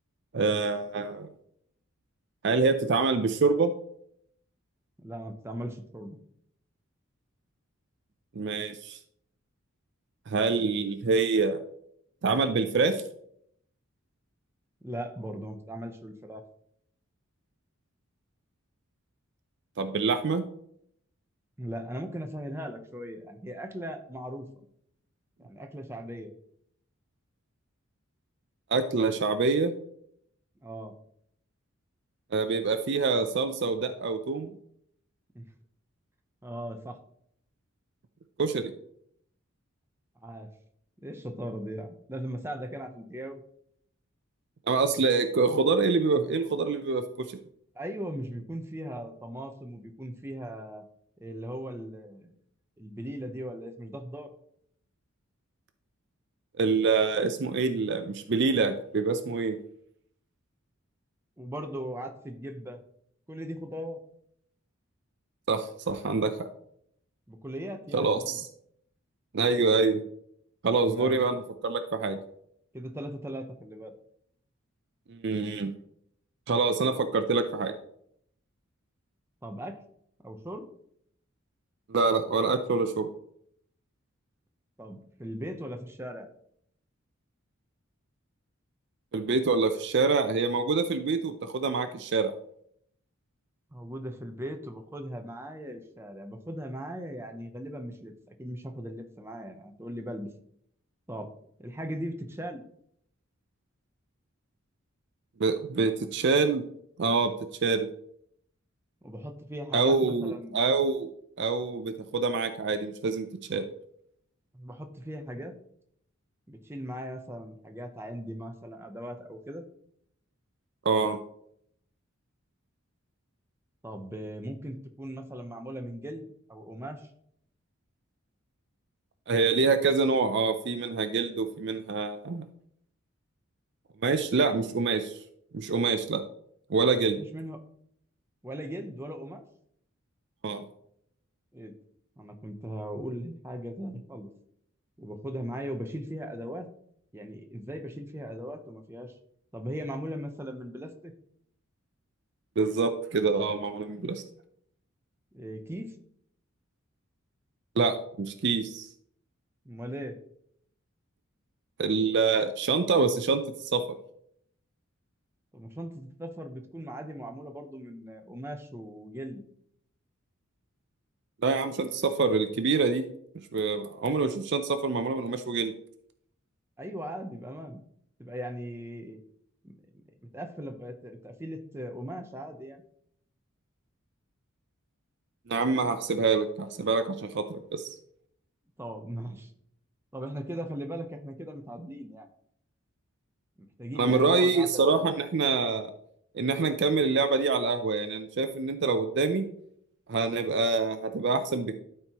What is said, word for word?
آه، هل هي بتتعمل بالشوربة؟ لا، ما بتتعملش بشوربه. ماشي. هل هي بتتعمل بالفراخ؟ لا، برضه ما بتتعملش بالفراخ. طب باللحمة؟ لا، انا ممكن اسهلها لك شويه، يعني هي اكله معروفه، يعني اكله شعبيه. أكلة شعبية. اه. آه، بيبقى فيها صلصة ودقة وثوم. اه، صح. كشري. عاش. ايه الشطاره دي؟ يعني لازم اساعدك انا عشان تجاوب. أما أصل خضار إيه اللي بيبقى في إيه الخضار اللي بيبقى في الكشري؟ ايوه، مش بيكون فيها طماطم وبيكون فيها اللي هو ال- البليله دي، ولا اسمه، مش ده خضار؟ ال- اسمه إيه ال- مش بليلة، بيبقى اسمه إيه؟ وبرضه عدس الجبه، كل دي خضروات. صح صح، عندك حق. بكليات يعني عموما. خلاص. أيوه أيوه. خلاص، دوري بقى، ماشي. أنا أفكر لك في حاجة. كده تلاتة تلاتة، خلي بالك. مم. خلاص، أنا فكرت لك في حاجة. طب اكل او شرب؟ لا لا، ولا أكل ولا شرب. طب في البيت ولا في الشارع؟ في البيت ولا في الشارع؟ هي موجودة في البيت وبتاخدها معاك الشارع. موجودة في البيت وباخدها معايا الشارع، باخدها معايا يعني غالبا مش لبس، أكيد مش هاخد اللبس معايا، يعني هتقول لي بلبس. طب الحاجة دي بتتشال؟ ب... بتتشال. اه، بتتشال. وبحط فيها او حاجات مثلا؟ او او بتاخدها معاك عادي، مش لازم تتشال. بحط فيها حاجات؟ بتشيل معايا مثلا حاجات عندي، مثلا أدوات أو كده؟ اه. طب آه، ممكن تكون مثلا معمولة من جلد أو قماش؟ هي ليها كذا نوع، اه في منها جلد وفي منها قماش. لا، مش قماش. مش قماش، لا. ولا مفيش جلد. منها ولا جلد ولا قماش؟ اه. إيه ده؟ أنا كنت هقول حاجة تاني خالص. وباخدها معايا وبشيل فيها ادوات؟ يعني ازاي بشيل فيها ادوات وما فيهاش؟ طب هي معموله مثلا من بلاستيك؟ بالظبط كده، اه معمولة من بلاستيك. إيه، كيس؟ لا، مش كيس. امال ايه؟ الشنطة، بس شنطة السفر. طب ما شنطه السفر بتكون عادي معموله برضو من قماش وجلد. لا يا عم، شنطة السفر الكبيرة دي مش ب... عمري ما شفت شنطة سفر معمولة من قماش وجلد. ايوه عادي بامانه. تبقى يعني متقفله بقى- تقفيله قماش عادي يعني. يا عم، هحسبها لك هحسبها لك عشان خاطرك بس. طب ماشي. طب احنا كده خلي بالك، احنا كده متعادلين يعني. محتاجين انا من يعني نقعد رايي قعده الصراحه تانية. ان احنا ان احنا نكمل اللعبه دي على القهوه، يعني انا شايف ان انت لو قدامي هنبقى هتبقى احسن بكتير.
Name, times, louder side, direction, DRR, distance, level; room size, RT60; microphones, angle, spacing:
voice 1, 0.3-1.3 2.4-3.7 8.4-9.0 10.3-11.6 12.2-13.0 19.8-20.4 28.7-29.7 32.3-34.5 38.4-38.7 44.7-47.4 56.6-59.6 65.5-66.5 67.9-68.5 69.3-70.0 70.6-72.2 75.1-75.7 76.5-77.7 81.9-83.1 89.1-92.3 105.4-106.6 107.0-107.3 107.6-107.9 109.7-111.1 111.4-113.6 120.8-121.2 129.3-132.4 134.0-135.2 135.5-136.2 136.7-137.2 140.4-140.6 152.6-154.2 157.8-158.9 161.8-163.8 171.4-173.1 173.5-175.7 185.5-187.9 194.0-195.9 196.3-199.5 200.1-201.7, right 4 dB, 55° right, 8 dB, 0.5 m, -26 dB
voice 2, 5.0-6.2 14.8-16.4 21.6-24.5 25.4-26.3 30.6-31.0 35.3-35.5 36.4-37.0 40.2-40.5 41.0-43.4 47.7-50.8 51.2-52.4 52.8-54.3 61.4-62.8 63.3-64.0 67.3-68.4 70.8-71.2 72.7-73.9 79.4-79.8 80.2-80.7 84.8-86.3 93.7-100.3 101.1-101.3 101.6-102.6 109.0-110.5 114.5-115.6 116.5-119.7 123.8-127.1 137.2-137.6 138.4-139.4 141.5-141.8 142.2-144.3 145.0-146.7 147.1-149.1 149.5-151.2 155.3-156.0 159.6-160.2 165.5-169.4 174.0-174.1 176.8-177.8 178.2-179.2 179.6-182.8 188.8-189.5 190.1-192.3 193.6-195.1, equal, 10° right, 5 dB, 0.6 m, -39 dB
12.5 x 4.4 x 3.0 m, 0.69 s
head